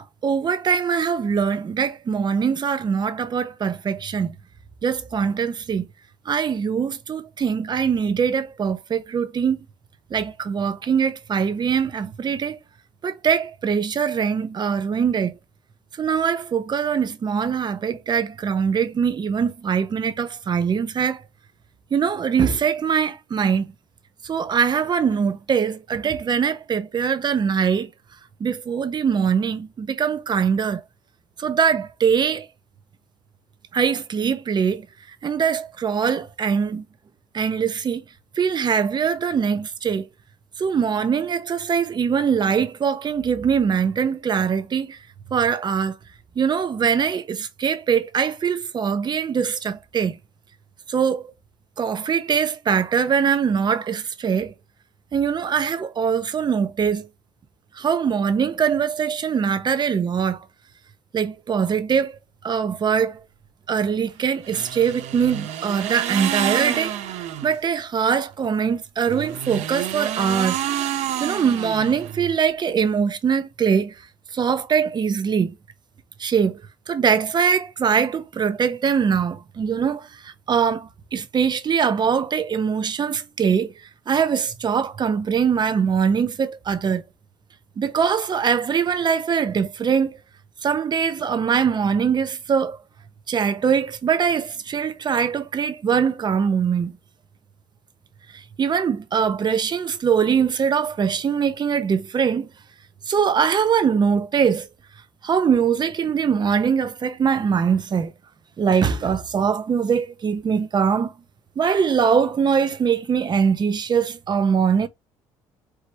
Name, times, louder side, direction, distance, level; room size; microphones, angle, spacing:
voice 1, 0.0-4.3 4.8-5.9 6.3-9.6 10.1-12.6 13.0-15.4 16.0-21.2 21.9-23.7 24.2-27.9 28.4-30.8 31.4-32.5 33.7-34.9 35.2-36.8 37.3-38.0 38.4-40.1 40.6-45.0 45.3-45.9 46.4-50.2 50.9-51.2 51.8-54.5 55.1-57.1 57.8-60.4 61.1-62.2 62.4-63.2 63.7-66.9 67.4-70.6 71.2-73.9 74.3-75.5 76.2-76.6 76.9-83.7 84.1-87.0 87.8-90.2 90.6-92.8 93.3-97.0 98.3-102.5 103.1-104.7 105.2-108.1 108.6-111.1 111.6-114.9, right 7 dB, 40° right, 0.9 m, -22 dB
sound 1, 64.4-67.6 69.0-72.4, right 11 dB, 70° right, 0.8 m, -28 dB
4.6 x 3.3 x 2.9 m
supercardioid pair, 85°, 12 cm